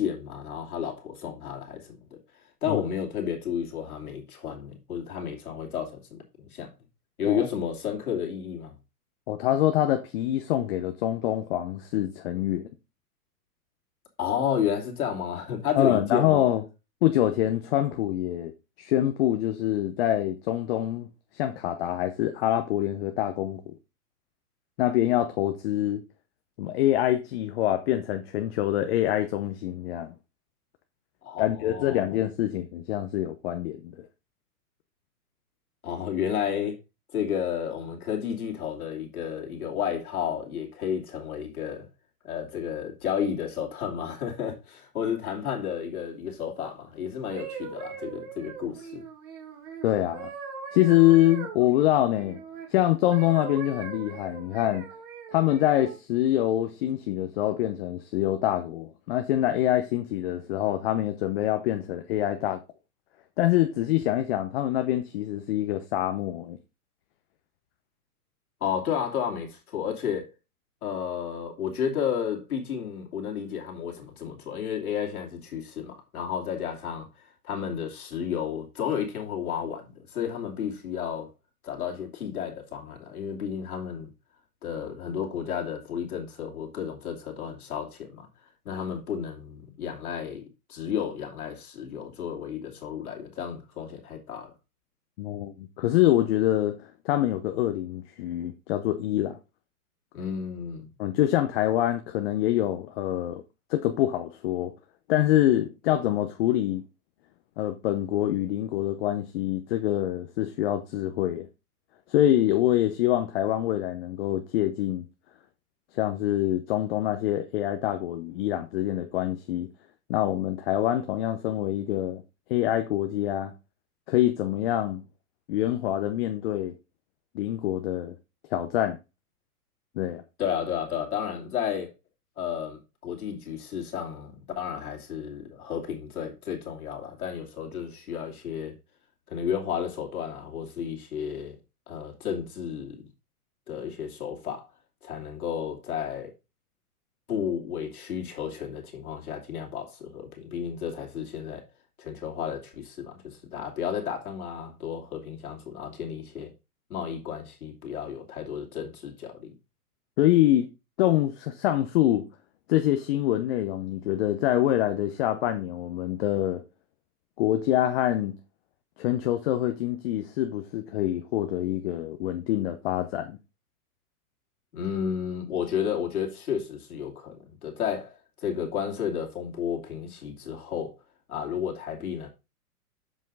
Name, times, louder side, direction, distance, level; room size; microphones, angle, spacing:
voice 1, 0.0-2.2 2.6-6.7 7.2-8.7 14.2-16.4 31.2-32.0 35.8-36.8 37.1-41.9 42.2-49.0 68.6-70.3 70.8-81.3 81.6-84.1 84.6-88.3 88.6-90.4 90.7-94.5 100.1-100.9 130.4-131.9 132.4-138.8 139.3-141.6 141.9-143.1 143.7-144.7 145.0-146.3 147.3-151.6 152.0-156.5 156.9-159.5 174.7-180.9 181.3-182.3, left 8 dB, 70° left, 2.9 m, -32 dB
voice 2, 9.3-12.7 15.8-16.6 17.0-18.5 18.8-21.1 21.3-23.7 24.8-26.0 26.6-30.1 31.4-34.1 49.8-50.3 50.7-52.4 52.7-54.8 55.3-62.6 63.4-66.6 95.2-99.4 101.0-103.4 103.7-104.7 105.1-106.8 107.6-111.5 112.1-115.1 115.9-119.7 120.1-122.2 122.5-123.5 124.1-125.0 125.5-126.7 127.3-128.1 128.5-129.0 130.0-130.2 160.2-160.7 161.0-162.3 162.7-166.6 167.4-168.3 169.0-173.4, left 13 dB, 40° left, 0.9 m, -25 dB
sound 1, 47.1-52.7 53.1-56.0 56.6-56.9, right 6 dB, 35° right, 2.6 m, -41 dB
7.5 x 5.6 x 4.0 m
hypercardioid pair, 125°, 45 cm